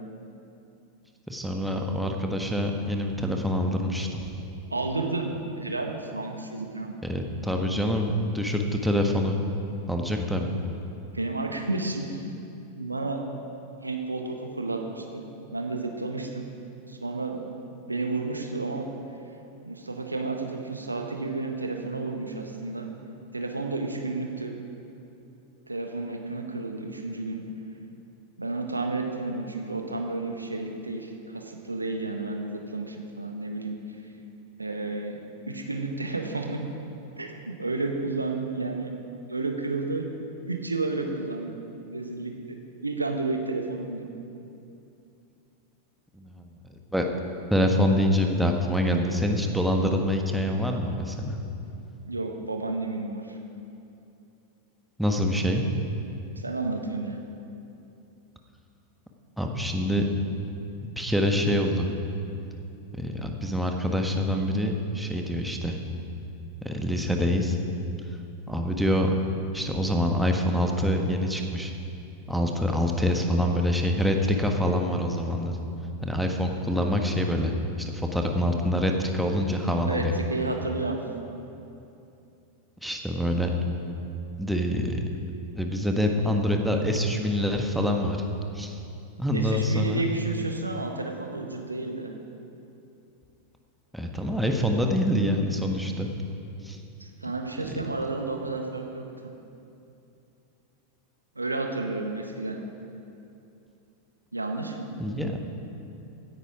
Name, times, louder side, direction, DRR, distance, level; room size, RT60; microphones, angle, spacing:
voice 1, 1.3-4.3 7.0-9.4 9.9-10.5 46.1-46.5 46.9-47.0 47.5-51.4 55.0-55.7 59.4-60.0 60.8-61.9 62.9-65.8 66.6-67.6 68.5-69.1 69.5-71.7 72.3-75.6 76.0-80.1 82.8-83.5 84.4-85.0 85.6-88.2 88.5-88.8 89.2-90.0 93.9-96.1 96.6-96.8 97.6-97.8 105.0-105.4, equal, ahead, 2 dB, 1.3 m, -26 dB
voice 2, 4.7-6.9 11.1-12.1 12.8-13.2 13.8-15.2 15.5-16.5 16.9-17.4 17.9-18.9 19.6-22.9 23.3-24.6 25.7-27.4 28.4-33.8 34.6-35.2 35.5-36.6 37.2-38.9 39.3-40.1 40.5-41.6 41.9-44.1 52.1-53.4 56.4-57.2 79.8-81.0 89.3-92.1 97.0-99.3 101.3-102.6 104.3-104.9, right 3 dB, 80° right, 3 dB, 1.4 m, -31 dB
16.0 x 9.9 x 4.9 m, 2.7 s
figure-of-eight pair, 90°, 0 cm